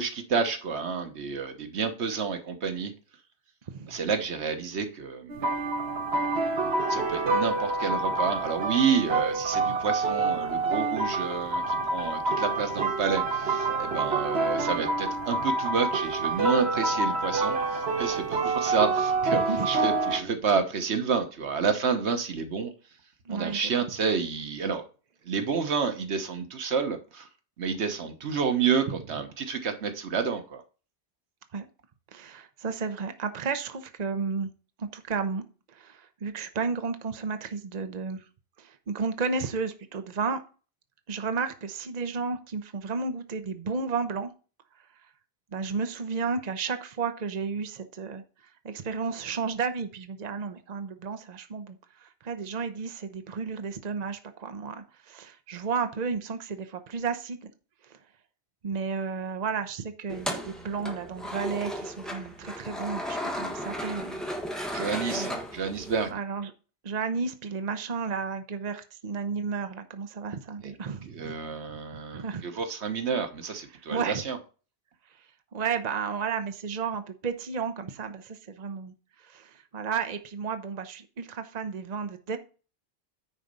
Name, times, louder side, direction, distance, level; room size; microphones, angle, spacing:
voice 1, 0.0-2.9 3.9-5.4 6.9-19.4 19.7-22.7 23.3-24.8 25.3-27.3 27.6-30.6 64.7-66.2 70.6-70.7 71.1-74.4, right 5 dB, 85° right, 1.4 m, -29 dB
voice 2, 3.7-4.0 19.3-19.7 23.3-23.7 28.9-29.0 31.5-31.7 32.1-34.5 34.8-38.2 38.6-40.4 41.1-44.3 45.5-57.5 57.8-58.0 58.6-64.2 65.1-65.3 66.1-66.5 66.8-71.4 72.1-72.4 73.9-74.2 75.5-82.4, right 5 dB, 45° right, 0.9 m, -33 dB
sound 1, 5.3-20.2, right 3 dB, 70° right, 1.5 m, -27 dB
sound 2, 60.1-66.1, equal, ahead, 1.3 m, -35 dB
9.7 x 4.2 x 5.3 m
omnidirectional pair, 1.1 m